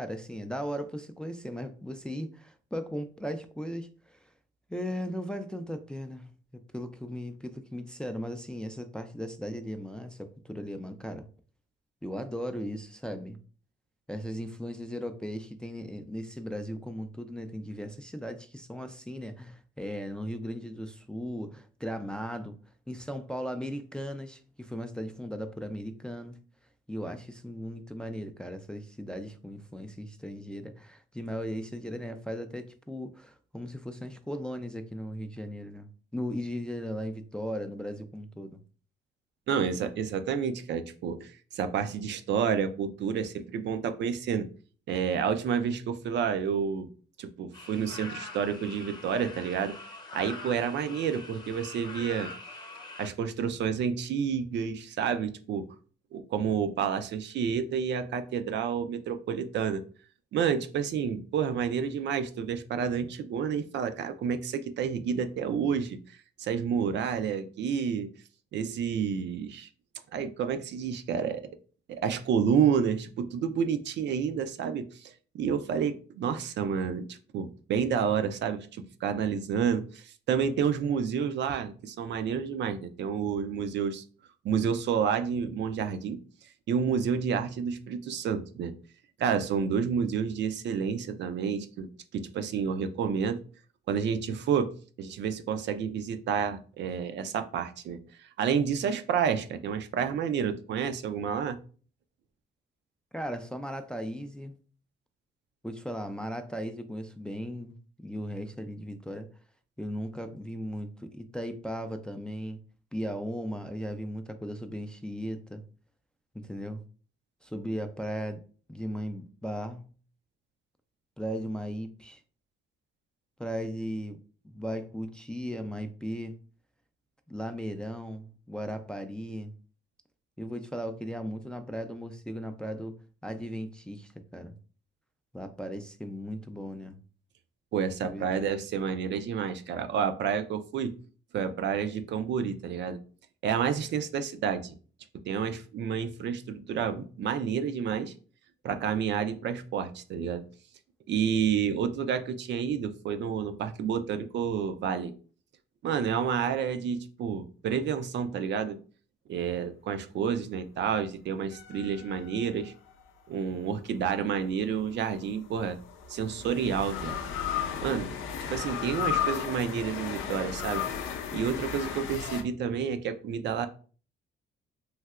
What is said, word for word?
Cara, assim, é da hora pra você conhecer, mas você ir pra comprar as coisas, é, não vale tanto a pena. É pelo que eu me, pelo que me disseram. Mas assim, essa parte da cidade alemã, essa cultura alemã, cara, eu adoro isso, sabe? Essas influências europeias que tem nesse Brasil como um todo, né? Tem diversas cidades que são assim, né? É, no Rio Grande do Sul, Gramado, em São Paulo, Americanas, que foi uma cidade fundada por americanos. E eu acho isso muito maneiro, cara. Essas cidades com influência estrangeira, de maioria estrangeira, né? Faz até tipo como se fossem as colônias aqui no Rio de Janeiro, né? No Rio de Janeiro, lá em Vitória, no Brasil como um todo. Não, exa- exatamente, cara. Tipo, essa parte de história, cultura, é sempre bom estar conhecendo. É, a última vez que eu fui lá, eu, tipo, fui no Centro Histórico de Vitória, tá ligado? Aí, pô, era maneiro, porque você via as construções antigas, sabe? Tipo, o- como o Palácio Anchieta e a Catedral Metropolitana. Mano, tipo assim, porra, maneiro demais. Tu vê as paradas antigonas e fala, cara, como é que isso aqui tá erguido até hoje? Essas muralhas aqui, esses. Ai, como é que se diz, cara? As colunas, tipo, tudo bonitinho ainda, sabe? E eu falei, nossa, mano, tipo, bem da hora, sabe? Tipo, ficar analisando. Também tem os museus lá que são maneiros demais, né? Tem os museus, o Museu Solar de Monjardim e o Museu de Arte do Espírito Santo, né? Cara, são dois museus de excelência também, que, que tipo assim, eu recomendo. Quando a gente for, a gente vê se consegue visitar é, essa parte, né? Além disso, as praias, cara. Tem umas praias maneiras. Tu conhece alguma lá? Cara, só Marataízes. Vou te falar, Marataízes eu conheço bem. E o resto ali de Vitória eu nunca vi muito. Itaipava também. Piaúma, eu já vi muita coisa sobre Anchieta, entendeu? Sobre a praia de Maimbá, praia de Maípe, praia de Baicutia, Maipê, Lameirão, Guarapari. Eu vou te falar, eu queria muito na praia do Morcego, na praia do Adventista, cara. Lá parece ser muito bom, né? Pô, essa Já praia deve ser maneira demais, cara. Ó, a praia que eu fui foi a praia de Cambori, tá ligado? É a mais extensa da cidade. Tipo, tem uma, ins- uma infraestrutura maneira demais pra caminhar e pra esporte, tá ligado? E outro lugar que eu tinha ido foi no, no Parque Botânico Vale. Mano, é uma área de, tipo, prevenção, tá ligado? É, com as coisas, né, e tal, e tem umas trilhas maneiras, um orquidário maneiro e um jardim, porra, sensorial, velho. Mano, tipo assim, tem umas coisas maneiras em Vitória, sabe? E outra coisa que eu percebi também é que a comida lá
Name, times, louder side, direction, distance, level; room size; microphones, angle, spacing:
voice 1, 0.0-4.3 4.7-11.3 12.0-13.4 14.1-22.6 22.9-26.4 26.9-38.6 103.1-104.6 105.6-109.3 109.8-112.6 112.9-115.6 116.3-116.8 117.4-118.4 118.7-119.9 121.2-122.2 123.4-126.4 127.3-129.5 130.4-132.9 133.2-134.5 135.3-137.0 138.0-138.2, equal, 5° left, 0.3 m, -37 dB
voice 2, 39.5-44.5 44.9-46.9 47.2-49.8 50.1-52.3 53.0-55.7 56.1-59.8 60.3-68.1 68.5-69.7 70.1-71.5 71.9-84.0 84.4-86.2 86.7-88.7 89.2-91.9 92.1-93.4 93.9-94.7 95.0-101.6 137.7-141.0 141.3-143.0 143.4-144.7 145.3-148.1 148.6-150.4 151.1-155.1 155.8-158.8 159.3-162.7 163.3-165.8 166.1-167.2 167.8-168.1 168.5-170.8 171.3-173.7, right 7 dB, 65° right, 0.4 m, -29 dB
sound 1, 47.5-53.1, left 3 dB, 20° left, 0.8 m, -43 dB
sound 2, 161.5-163.0 164.9-172.4, left 8 dB, 90° left, 0.5 m, -34 dB
3.2 x 2.7 x 2.3 m
cardioid pair, 90°, 20 cm